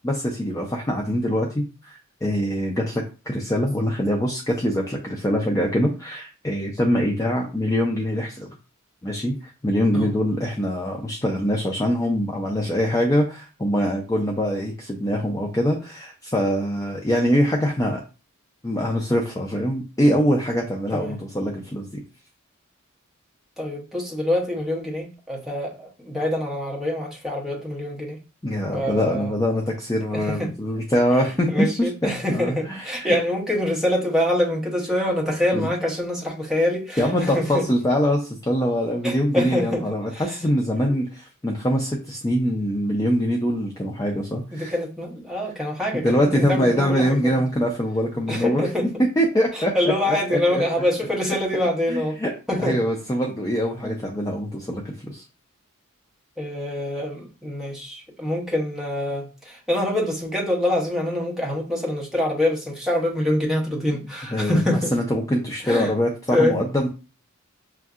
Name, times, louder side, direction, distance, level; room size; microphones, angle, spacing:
voice 1, 0.0-8.5 9.0-18.0 18.6-22.0 28.4-33.1 35.5-35.7 37.0-44.7 45.9-48.7 49.2-49.7 50.1-50.6 51.9-52.3 52.6-55.2 64.3-66.9, equal, 15° left, 0.4 m, -23 dB
voice 2, 23.6-28.2 28.7-29.3 30.1-30.5 31.5-37.6 39.0-39.8 40.1-40.3 40.7-40.9 44.5-47.4 48.3-48.9 49.7-52.2 52.5-52.8 53.8-54.0 56.4-64.9 65.6-65.9 66.3-66.6, left 1 dB, ahead, 0.9 m, -25 dB
5.7 x 2.6 x 2.4 m
head